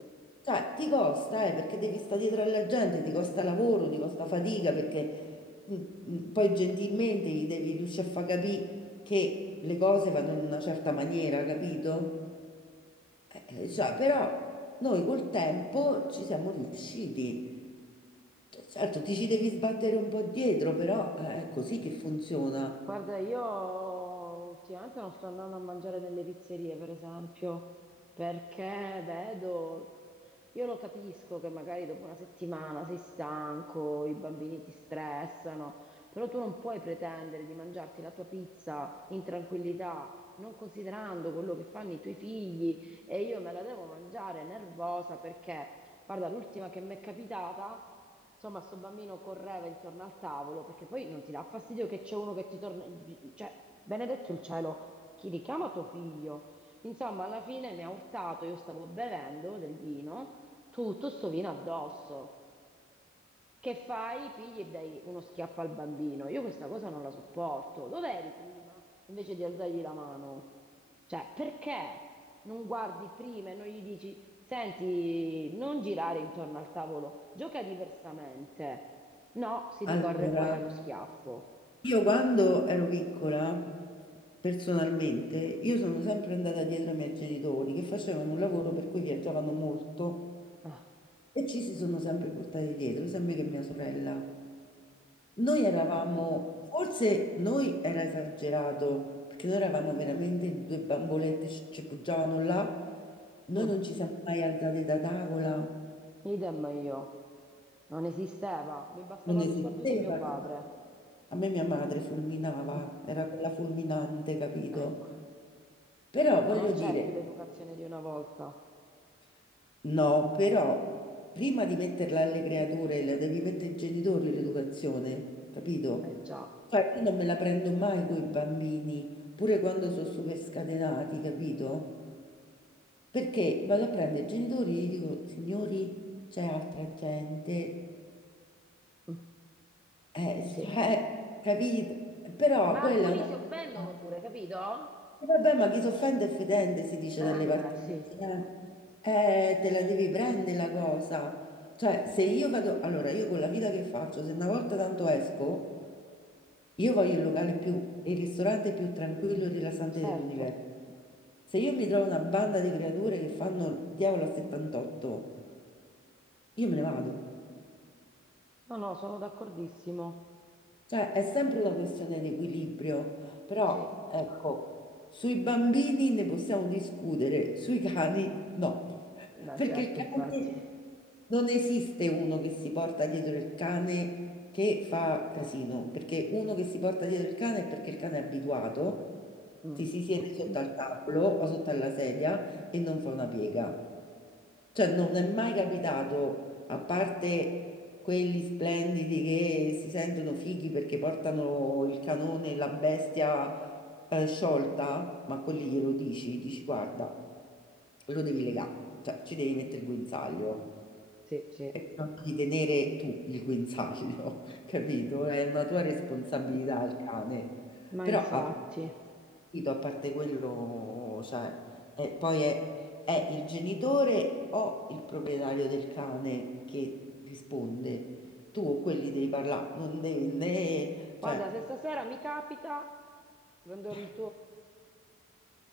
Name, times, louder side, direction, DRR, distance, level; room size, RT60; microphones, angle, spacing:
voice 1, 0.5-5.2 5.7-8.7 9.1-12.1 13.3-14.4 14.8-17.4 18.5-22.8 79.9-80.6 81.8-83.7 84.4-90.2 91.3-94.3 95.4-96.4 96.7-99.1 99.4-102.8 103.5-105.7 109.3-110.4 111.3-115.0 116.1-117.0 119.8-120.9 121.4-125.3 125.6-126.1 126.7-129.1 129.4-131.9 133.1-136.0 136.3-137.7 140.1-141.1 141.4-143.2 143.8-143.9 145.2-147.6 148.1-148.5 149.0-151.4 151.8-155.6 156.8-160.5 161.5-165.3 166.6-167.2 170.9-173.8 174.1-174.6 175.1-178.8 179.2-179.3 179.6-180.5 181.3-184.2 184.5-189.0 189.8-190.2 190.5-193.8 194.7-196.4 196.7-197.5 198.0-203.7 204.1-207.2 208.1-208.8 209.0-210.6 212.0-217.5 218.1-218.4 219.5-221.6 222.0-222.6 223.1-228.1 228.5-231.4 233.9-234.0, left 1 dB, 25° left, 6 dB, 1.0 m, -31 dB
voice 2, 22.9-27.7 28.2-29.9 30.5-45.7 46.1-47.8 48.4-53.6 53.9-54.9 55.2-56.4 56.8-60.3 60.7-62.3 63.6-68.8 69.1-70.4 71.1-72.0 72.4-74.2 74.5-78.9 79.3-81.4 90.6-90.9 95.9-96.3 103.5-103.7 106.2-107.1 107.9-110.6 112.7-112.9 114.7-115.1 116.5-118.5 126.0-126.5 139.1-139.3 140.5-140.7 142.7-144.9 147.2-148.0 160.0-160.5 168.7-170.2 173.7-173.9 179.3-180.3 189.6-189.9 190.5-190.6 211.3-211.8 216.5-216.6 217.9-219.0 231.2-232.9 233.7-234.3, right 1 dB, 5° right, 4 dB, 0.4 m, -39 dB
20.5 x 9.6 x 4.8 m, 2.2 s
head